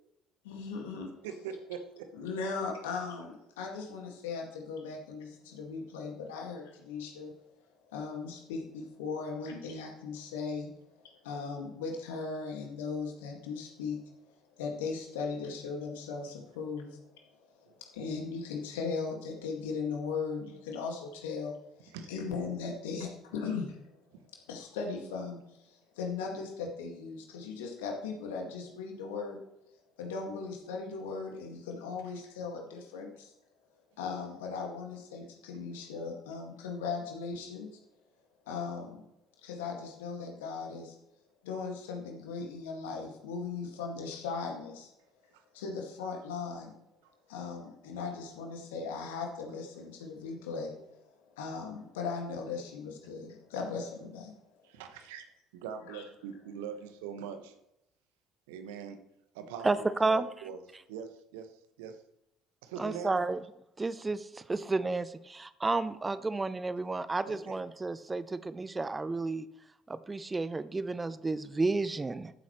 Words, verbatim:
Now, um, I just want to say I have to go back and listen to the replay, but I heard Kanisha um, speak before, and one thing I can say um, with her and those that do speak, that they study to show themselves approved. And you can tell that they get in the Word. You could also tell, amen, that they study from the nuggets that they use. Because you just got people that just read the Word, but don't really study the Word, and you can always tell a difference. Um, but I want to say to Kanisha, um, congratulations. Because um, I just know that God is doing something great in your life, moving you from the shyness to the front line. Um, and I just want to say I have to listen to the replay. Um, but I know that she was good. God bless everybody. God bless you. We love you so much. Amen. Pastor Carl? Yes, yes, yes. I'm sorry. This is Sister Nancy. Um, uh, good morning, everyone. I just wanted to say to Kanisha, I really appreciate her giving us this vision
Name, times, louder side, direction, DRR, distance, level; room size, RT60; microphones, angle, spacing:
voice 1, 0.4-1.1 2.1-7.3 7.9-10.7 11.2-14.0 14.6-17.2 17.7-23.8 24.3-29.4 30.0-33.3 34.0-37.8 38.5-39.0 39.4-41.0 41.4-44.9 45.5-46.7 47.3-50.8 51.4-54.3 55.9-56.0, left 5 dB, 70° left, 1 dB, 2.0 m, -38 dB
voice 2, 1.2-2.1 17.7-17.8 21.9-22.1 24.1-24.2 45.3-45.4 54.6-55.3 55.5-57.5 58.5-59.0 59.3-60.6 60.9-62.0 62.6-63.1 67.3-67.6, right 7 dB, 70° right, 8 dB, 1.1 m, -42 dB
voice 3, 59.6-60.3 62.8-63.4 63.8-69.5 69.9-72.3, right 3 dB, 20° right, 15 dB, 0.6 m, -31 dB
14.0 x 8.2 x 3.1 m, 0.83 s
figure-of-eight pair, 55°, 0 cm